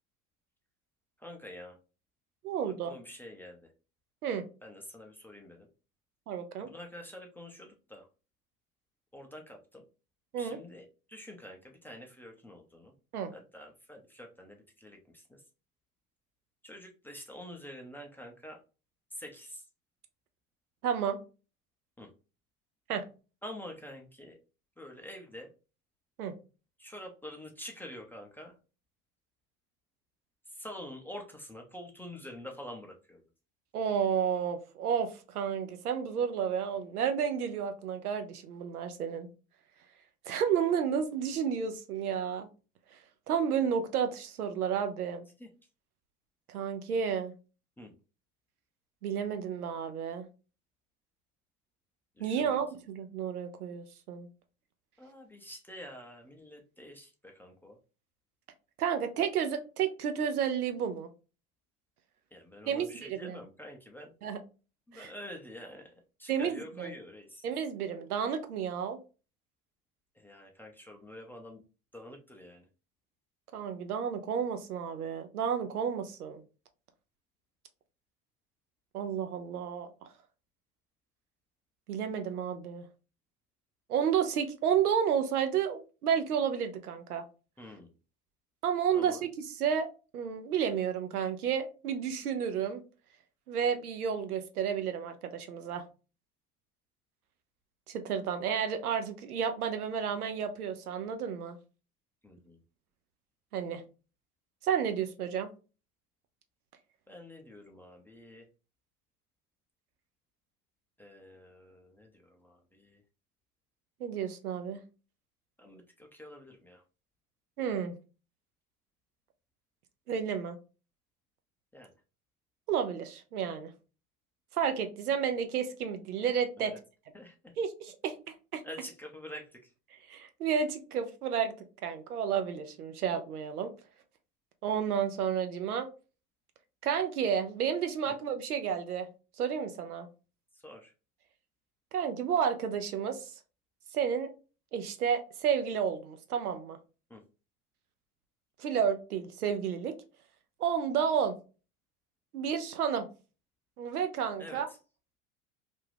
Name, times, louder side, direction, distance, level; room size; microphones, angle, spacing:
voice 1, 1.2-1.8 2.9-3.6 4.6-5.7 6.6-8.1 9.1-9.8 10.4-12.9 13.3-15.4 16.6-18.6 19.1-19.6 22.0-22.1 23.4-24.3 24.8-25.5 26.8-28.5 30.6-33.2 45.4-45.5 47.8-47.9 52.2-52.6 55.0-57.8 62.3-64.1 64.9-65.9 66.2-67.4 70.2-71.6 71.9-72.6 87.6-87.9 88.9-89.2 102.2-102.6 107.1-108.4 111.0-113.0 115.6-116.8 121.7-121.9 126.6-126.8 127.1-127.3 128.6-129.4 138.1-138.2 140.6-140.9 147.1-147.2 154.4-154.6, left 1 dB, 5° left, 0.5 m, -47 dB
voice 2, 2.4-2.9 4.2-4.5 6.3-6.7 10.3-10.6 13.1-13.3 20.8-21.2 22.9-23.0 26.2-26.3 33.7-39.3 40.3-42.5 43.3-45.3 46.5-47.3 49.0-50.3 52.2-54.3 58.8-61.1 62.7-63.4 64.2-64.4 64.9-65.1 66.3-66.9 67.4-69.0 73.5-76.4 78.9-79.9 81.9-82.9 83.9-87.3 88.6-92.8 93.5-95.8 97.9-101.6 103.5-103.8 104.6-105.5 114.0-114.8 117.6-118.0 120.1-120.6 122.7-123.7 124.5-126.7 127.6-128.2 128.5-128.6 129.9-131.5 131.8-133.7 134.6-135.9 136.8-139.1 139.4-140.1 141.9-143.3 143.9-144.3 144.7-146.8 148.6-149.9 150.6-151.3 152.3-153.1 153.8-154.7, right 7 dB, 85° right, 0.6 m, -31 dB
2.6 x 2.2 x 3.3 m
hypercardioid pair, 75°, 43 cm